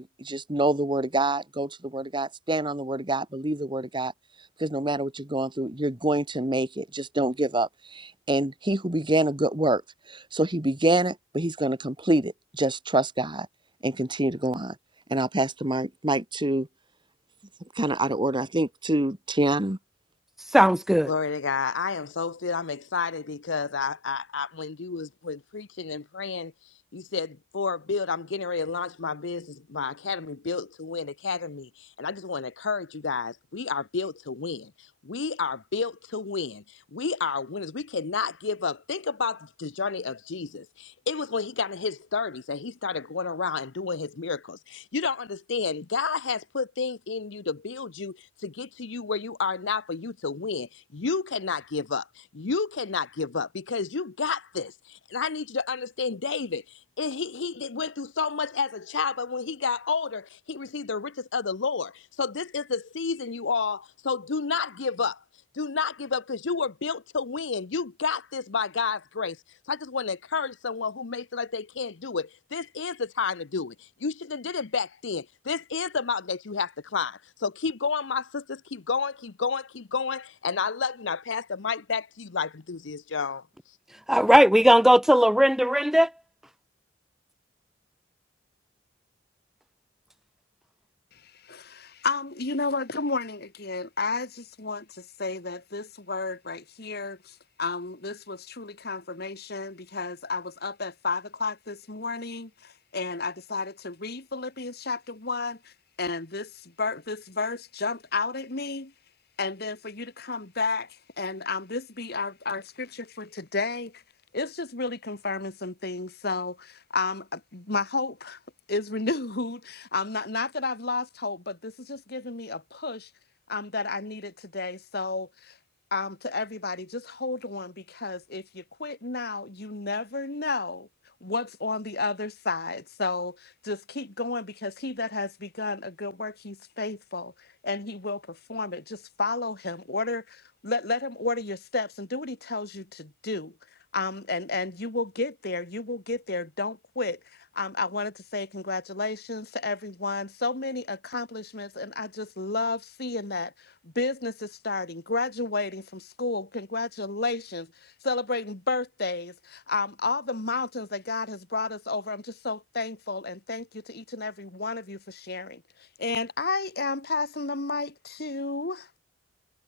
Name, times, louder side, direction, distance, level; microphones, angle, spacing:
voice 1, 0.0-4.1 4.6-9.8 10.1-13.5 13.8-14.8 15.1-16.7 17.7-19.8, right 1 dB, 25° right, 2.3 m, -26 dB
voice 2, 20.5-21.1 84.1-86.1, equal, ahead, 0.6 m, -18 dB
voice 3, 21.1-26.5 26.9-34.7 35.0-56.6 57.0-65.2 65.5-69.4 69.7-83.4, left 5 dB, 75° left, 0.8 m, -30 dB
voice 4, 91.2-108.9 109.4-114.0 114.3-118.4 118.7-123.1 123.5-125.6 125.9-130.9 131.2-143.5 143.9-165.6 166.0-168.9, left 3 dB, 55° left, 2.1 m, -32 dB
head